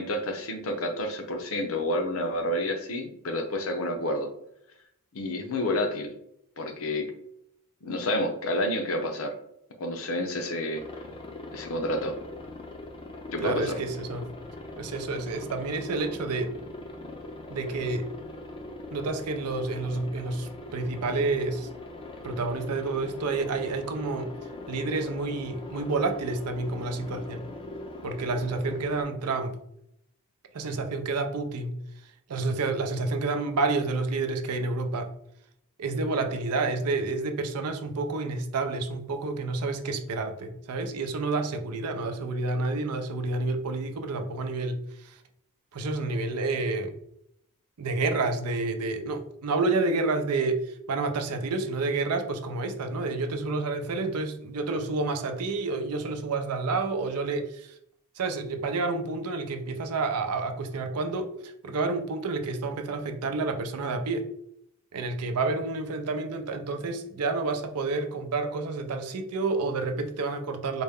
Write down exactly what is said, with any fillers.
hasta ciento catorce por ciento o alguna barbaridad así, pero después saca un acuerdo. Y es muy volátil, porque no sabemos cada año qué va a pasar cuando se vence ese, ese contrato. ¿Qué puede claro, pasar? Es que es eso. Es eso, es, es, también es el hecho de, de que notas que en los, en los, en los principales protagonistas de todo esto hay, hay, hay como líderes muy, muy volátiles también como la situación. Porque la sensación que dan Trump, la sensación que da Putin, la, la sensación que dan varios de los líderes que hay en Europa es de volatilidad, es de, es de personas un poco inestables, un poco que no sabes qué esperarte, ¿sabes? Y eso no da seguridad, no da seguridad a nadie, no da seguridad a nivel político, pero tampoco a nivel, pues eso, a nivel de, de guerras, de, de... No, no hablo ya de guerras de van a matarse a tiros, sino de guerras pues como estas, ¿no? De yo te subo los aranceles, entonces yo te los subo más a ti, o yo se los subo hasta al lado, o yo le... ¿Sabes? Va a llegar un punto en el que empiezas a, a, a cuestionar cuándo, porque va a haber un punto en el que esto va a empezar a afectarle a la persona de a pie, en el que va a haber un enfrentamiento, entonces ya no vas a poder comprar cosas de tal sitio o de repente te van a cortar la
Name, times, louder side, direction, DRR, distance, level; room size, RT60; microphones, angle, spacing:
voice 1, 0.0-4.3 5.1-6.1 6.6-7.1 7.8-9.3 9.8-10.8 11.5-12.1 13.3-13.8, left 1 dB, 65° left, 5 dB, 0.7 m, -29 dB
Aircraft, 10.7-29.0, left 2 dB, 25° left, 0.4 m, -41 dB
voice 2, 13.4-14.3 14.8-16.6 17.5-18.1 18.9-21.7 22.2-24.3 24.7-27.4 28.0-29.6 30.5-31.7 32.3-35.1 35.8-45.2 45.7-46.9 47.8-57.8 58.2-64.3 64.9-70.8, right 3 dB, 80° right, 6 dB, 0.5 m, -29 dB
4.2 x 2.1 x 3.5 m, 0.77 s
head